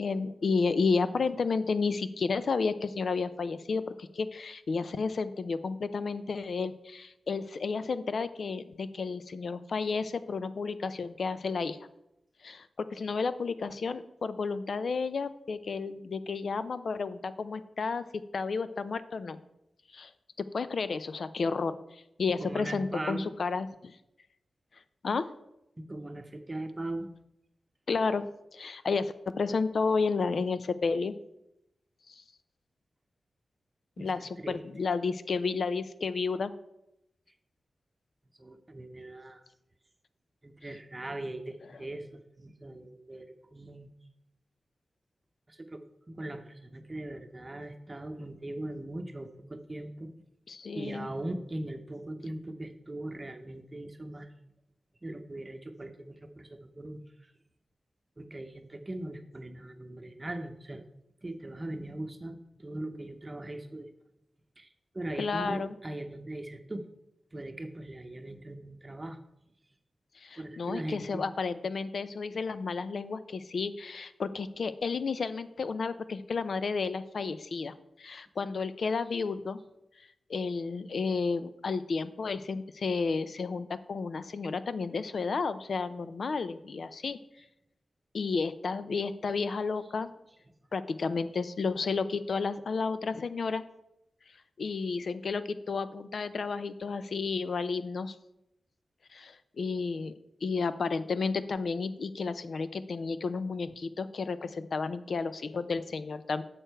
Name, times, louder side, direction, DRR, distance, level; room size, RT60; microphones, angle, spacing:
voice 1, 0.0-11.8 12.4-18.0 18.3-19.4 19.9-20.1 20.4-23.9 25.0-25.3 27.9-31.1 32.1-32.2 34.0-36.5 50.5-51.1 65.2-65.7 70.2-79.6 80.3-87.2 88.1-90.1 90.7-93.6 94.6-98.2 99.1-100.1 100.4-106.4, left 4 dB, 70° left, 13 dB, 0.5 m, -32 dB
voice 2, 22.4-23.3 25.8-27.1 34.0-34.6 38.4-39.4 40.4-43.9 45.5-45.8 46.1-50.1 50.7-54.3 55.0-57.3 58.2-60.9 61.2-63.9 64.6-66.9 67.3-69.2 70.4-71.2 78.0-78.1, right 1 dB, 30° right, 7 dB, 0.8 m, -40 dB
7.6 x 6.5 x 4.5 m, 0.85 s
cardioid pair, 65°, 0 cm